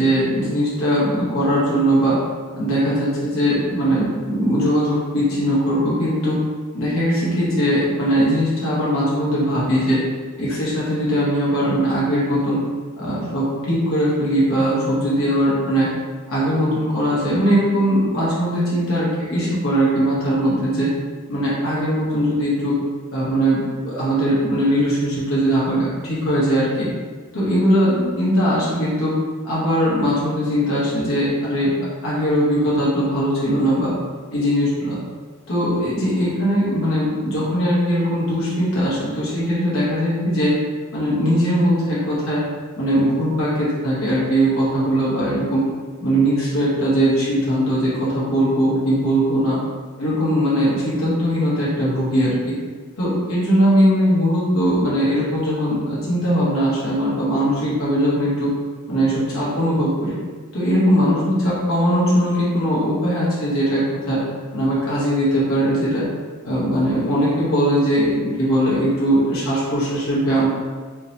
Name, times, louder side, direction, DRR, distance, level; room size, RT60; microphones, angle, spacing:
voice 1, 0.0-2.2 2.5-6.4 6.7-10.0 10.4-12.6 13.0-15.9 16.3-20.9 21.3-22.7 23.1-26.9 27.3-29.1 29.4-31.8 32.0-33.9 34.3-35.0 35.5-40.5 40.9-42.4 42.8-45.6 46.0-49.6 50.0-52.5 53.0-58.5 58.9-60.1 60.5-64.2 64.5-66.0 66.4-70.5, equal, 65° left, -8 dB, 1.1 m, -20 dB
3.6 x 3.0 x 2.8 m, 1.5 s
head